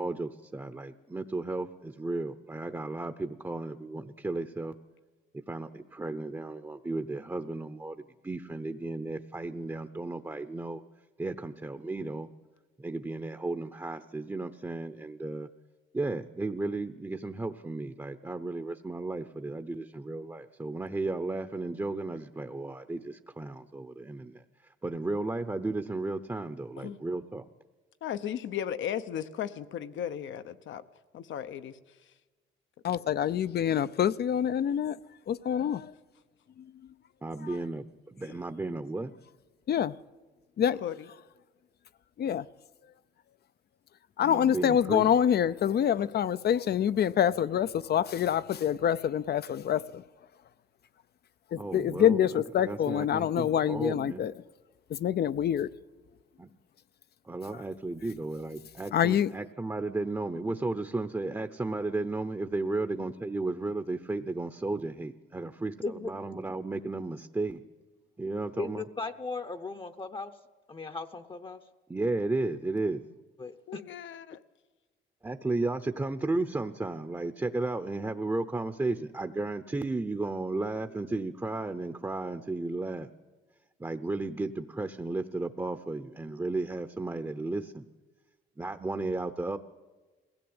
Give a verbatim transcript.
all jokes aside, like mental health is real. Like I got a lot of people calling that be wanting to kill themselves. They find out they pregnant, they don't even want to be with their husband no more. They be beefing, they be in there fighting, they don't, don't nobody know. They'll come tell me though. They could be in there holding them hostage, you know what I'm saying? And uh, yeah, they really they get some help from me. Like I really risk my life for this. I do this in real life. So when I hear y'all laughing and joking, I just be like, oh, they just clowns over the internet. But in real life, I do this in real time though, like mm-hmm. real talk. All right, so you should be able to answer this question pretty good here at the top. I'm sorry, eighties. I was like, are you being a pussy on the internet? What's going on? Am I being a, am I being a what? Yeah. That, yeah. I don't understand what's going on here because we're having a conversation and you being passive aggressive, so I figured I'd put the aggressive and passive aggressive. It's, oh, it's well, getting disrespectful, and I don't know why you're being like that. It's making it weird. Well, I'll actually be though. Like, ask, Are you? ask somebody that know me. What Soldier Slim say? Ask somebody that know me. If they real, they're gonna tell you what's real. If they fake, they're gonna soldier hate. I got freestyle about them without making a mistake. You know what I'm talking about? Is the Psych Ward a room on Clubhouse? I mean, a house on Clubhouse? Yeah, it is. It is. But actually, y'all should come through sometime. Like, check it out and have a real conversation. I guarantee you, you're gonna laugh until you cry, and then cry until you laugh. Like really get depression lifted up off of you and really have somebody that listen. Not one ear out the other.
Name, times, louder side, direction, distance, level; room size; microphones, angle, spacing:
voice 1, 0.0-4.7 5.5-8.0 8.2-10.8 11.2-12.3 12.8-15.5 15.9-24.4 24.8-27.4 37.2-39.1 44.2-45.1 51.6-54.2 56.4-56.5 57.2-67.6 68.2-68.9 71.9-73.0 75.2-83.1 83.8-87.9 88.6-89.6, right 2 dB, 15° right, 0.8 m, -34 dB
voice 2, 28.0-30.8 31.1-31.7 40.8-41.1 46.0-46.1 73.7-74.4, left 9 dB, 70° left, 0.9 m, -36 dB
voice 3, 32.8-35.0 35.3-35.9 39.7-39.9 40.6-40.8 42.2-42.5 44.2-50.0 51.5-54.3 54.9-55.7 58.9-59.3, left 9 dB, 55° left, 0.6 m, -26 dB
voice 4, 68.6-70.3 70.7-71.6 73.4-73.8, left 3 dB, 25° left, 0.8 m, -36 dB
21.0 x 16.5 x 8.8 m
cardioid pair, 90°, 20 cm